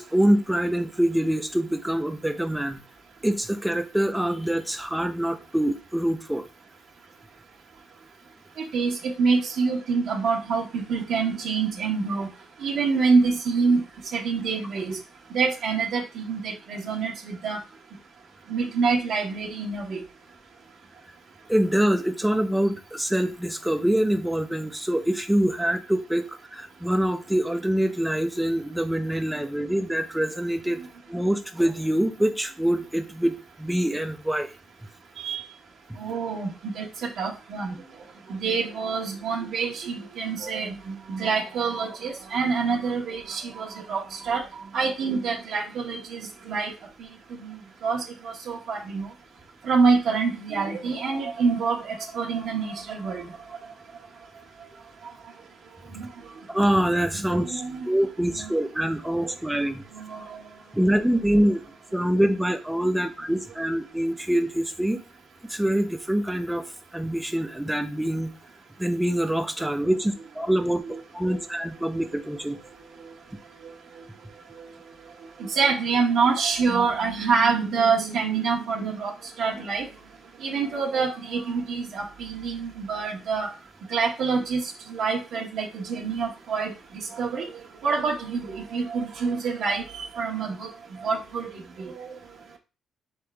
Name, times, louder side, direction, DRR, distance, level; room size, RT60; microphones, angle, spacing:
voice 1, 0.0-2.8 3.2-6.4 21.5-30.8 31.1-34.5 56.5-59.8 60.7-61.6 61.9-65.0 65.5-66.6 66.9-68.3 68.8-70.8 71.1-72.6, right 1 dB, 5° right, 7 dB, 0.7 m, -25 dB
voice 2, 8.7-12.3 12.6-13.8 14.1-15.0 15.3-17.6 18.5-20.0 30.8-30.9 35.2-35.4 36.0-37.7 38.3-44.4 44.7-46.7 47.0-49.1 49.6-53.2 55.9-56.1 57.3-57.9 58.3-58.5 59.2-59.3 59.9-60.4 70.9-71.0 71.3-71.4 75.4-79.9 80.4-83.5 83.9-87.5 87.8-90.7 91.0-92.2, right 5 dB, 70° right, -3 dB, 1.1 m, -26 dB
3.9 x 3.5 x 3.4 m, 0.31 s
cardioid pair, 90°, 0 cm